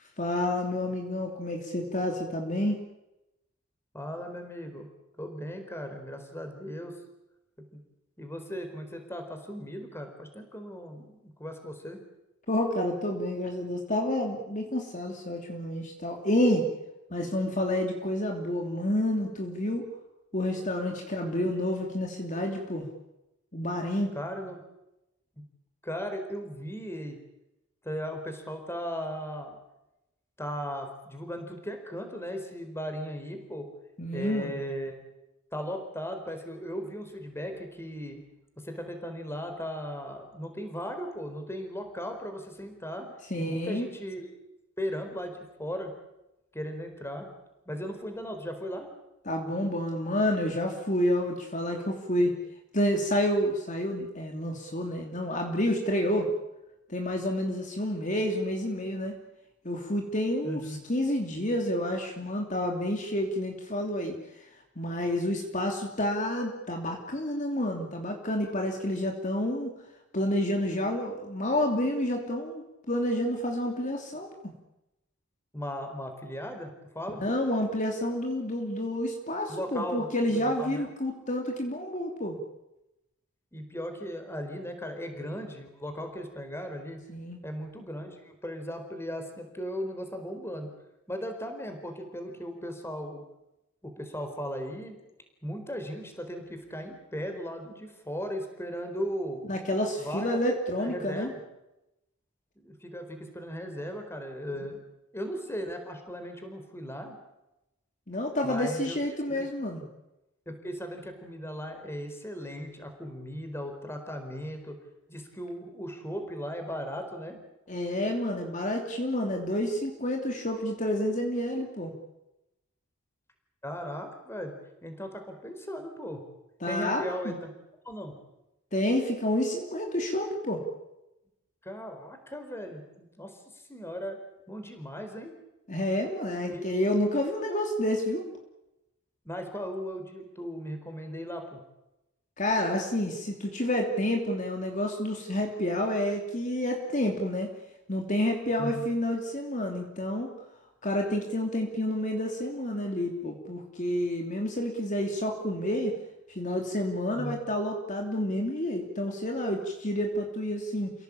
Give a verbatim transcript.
Fala, meu amigão, como é que você tá? Você tá bem? Fala, meu amigo. Tô bem, cara. Graças a Deus. E você, como é que você tá? Tá sumido, cara? Faz tempo que eu não não converso com você. Pô, cara, eu tô bem, graças a Deus. Tava bem cansado só ultimamente e tal. Ei, mas vamos falar aí de coisa boa. Mano, tu viu o restaurante que abriu novo aqui na cidade, pô? O Bahrein. Cara, eu não- cara, eu vi. tá, O pessoal tá tá divulgando tudo que é canto, né? Esse barinho aí, pô. Sim, mano. É, tá lotado. Parece que eu, eu vi um feedback que você tá tentando ir lá, tá não tem vaga, pô. Não tem local para você sentar e muita Sim. gente esperando lá de fora, querendo entrar. Mas eu não fui ainda não. Tu já foi lá? Tá bombando. Mano, eu já fui, ó. Vou te falar que eu fui. Te- Saiu, saiu, é, lançou, né? Não, abriu, estreou. Tem mais ou menos assim um mês, um mês e meio, né? Eu fui tem uns Uhum. quinze dias, eu acho. Mano, tava bem cheio, que nem tu falou aí. Mas o espaço tá, tá bacana, mano. Tá bacana. E parece que eles já estão planejando já. Mal abriu e já estão planejando fazer uma ampliação, pô. Uma, uma afiliada, tu fala? Não, a ampliação do, do, do Do espaço, pô, porque local, eles do já local, viram né? que o tanto que bombou, pô. E pior que ali, né, cara, é grande, o local que eles pegaram ali é Sim. muito grande para eles ampliar assim, é porque o negócio tá bombando. Mas deve estar mesmo, porque pelo que o pessoal, o pessoal fala aí, muita gente está tendo que ficar em pé do lado de fora esperando Naquelas filas vaga, né, eletrônicas, reserva. né? Fica, fica esperando reserva, cara. É, eu não sei, né? Particularmente eu não fui lá, Não, tava desse mas eu jeito fiquei, mesmo, mano. Eu fiquei sabendo que a comida lá é excelente, a comida, o tratamento. Diz que o, o chopp lá é barato, né? É, mano, é baratinho, mano. É dois e cinquenta o chopp de trezentos mililitros, pô. Caraca, velho. Então tá compensando, pô. Tem happy Tá? hour também ou não? Tem, fica um e cinquenta o chopp, pô. Caraca, velho. Nossa senhora, bom demais, hein? É, mano, é que E, eu nunca vi um negócio desse, viu? mas qual é o dia que tu me recomendei lá, pô? Cara, assim, se tu tiver tempo, né? O negócio do happy hour é que é tempo, né? Não tem happy hour Uhum. final de semana. Então, o cara tem que ter um tempinho no meio da semana ali, pô. Porque mesmo se ele quiser ir só comer, final de semana vai Uhum. estar lotado do mesmo jeito. Então, sei lá, eu te diria pra tu ir assim.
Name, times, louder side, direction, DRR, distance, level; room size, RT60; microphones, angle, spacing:
voice 1, 0.2-2.8 12.5-16.7 17.1-19.9 20.3-22.9 23.5-24.1 34.0-34.5 43.3-43.9 49.3-52.3 52.7-56.3 56.9-59.2 59.6-64.2 64.8-69.7 70.1-74.3 77.2-82.4 87.1-87.4 99.5-101.3 108.1-109.8 117.7-121.9 126.6-127.4 128.7-130.6 135.7-138.3 142.4-147.5 147.9-150.3 150.8-155.9 156.3-160.9, left 1 dB, 40° left, 2 dB, 3.0 m, -29 dB
voice 2, 3.9-4.9 5.2-6.9 7.7-7.8 8.2-12.0 24.1-24.6 25.4-25.5 25.8-27.2 27.8-29.6 30.4-33.7 34.1-35.0 35.5-38.2 38.6-43.1 43.4-44.3 44.8-45.9 46.5-47.3 47.7-48.9 60.4-60.8 75.5-77.2 79.5-80.9 83.5-87.0 87.4-90.7 91.1-93.2 93.8-95.0 95.4-99.4 100.0-100.4 100.7-101.4 102.6-107.2 108.4-109.0 109.3-109.5 110.5-114.8 115.1-117.4 123.6-124.5 124.8-126.2 126.6-127.5 127.8-128.2 131.6-134.2 134.5-135.3 136.5-136.6 139.2-141.6 148.6-148.8 157.1-157.4, equal, 10° left, 6 dB, 4.3 m, -37 dB
29.5 x 17.5 x 8.7 m, 0.93 s
head